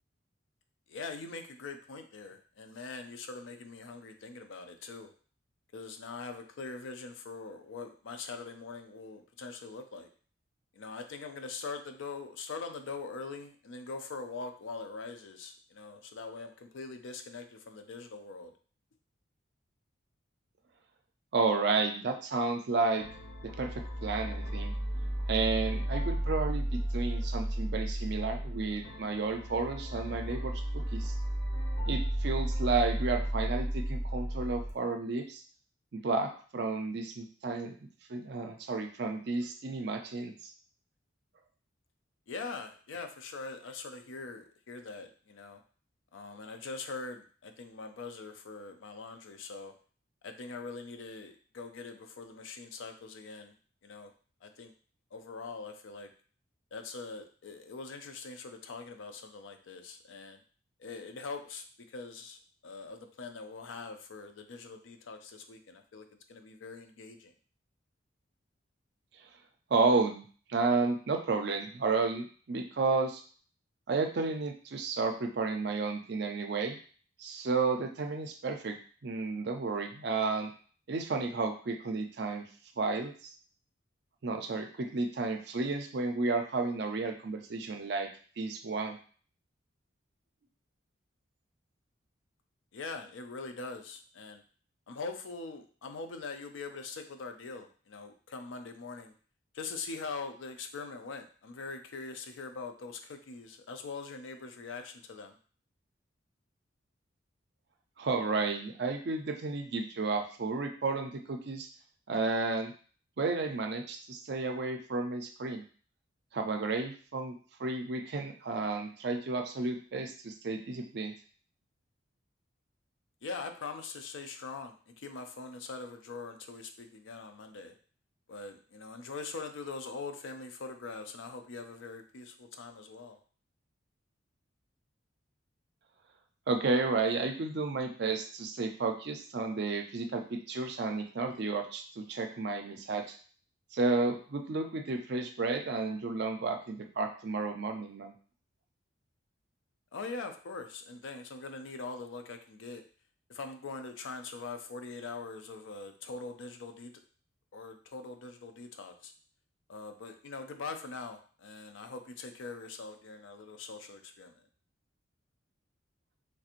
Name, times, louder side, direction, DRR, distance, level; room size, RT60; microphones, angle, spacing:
voice 1, 0.9-5.1 5.7-10.1 10.8-18.5 42.3-45.6 46.1-49.7 50.2-53.5 53.8-54.1 54.4-54.7 55.1-56.1 56.7-60.4 60.8-67.3 92.7-94.4 94.9-99.1 99.5-105.4 123.2-127.7 128.3-133.2 149.9-152.8 153.3-156.9 157.5-159.1 159.7-164.4, left 4 dB, 80° left, 6 dB, 0.4 m, -42 dB
voice 2, 21.3-23.1 23.4-23.7 24.0-24.7 25.3-30.5 30.9-31.1 31.9-35.4 35.9-37.8 38.1-40.5 69.7-73.2 73.9-76.8 77.2-80.5 80.9-82.4 82.8-83.1 84.2-88.1 88.4-89.0 108.0-111.7 112.1-112.7 113.2-115.6 116.3-121.1 136.5-143.2 143.7-148.1, right 3 dB, 55° right, 5 dB, 0.4 m, -32 dB
sound 1, 23.0-34.7, right 1 dB, 55° left, 1.0 m, -33 dB
3.2 x 2.9 x 2.5 m, 0.42 s
head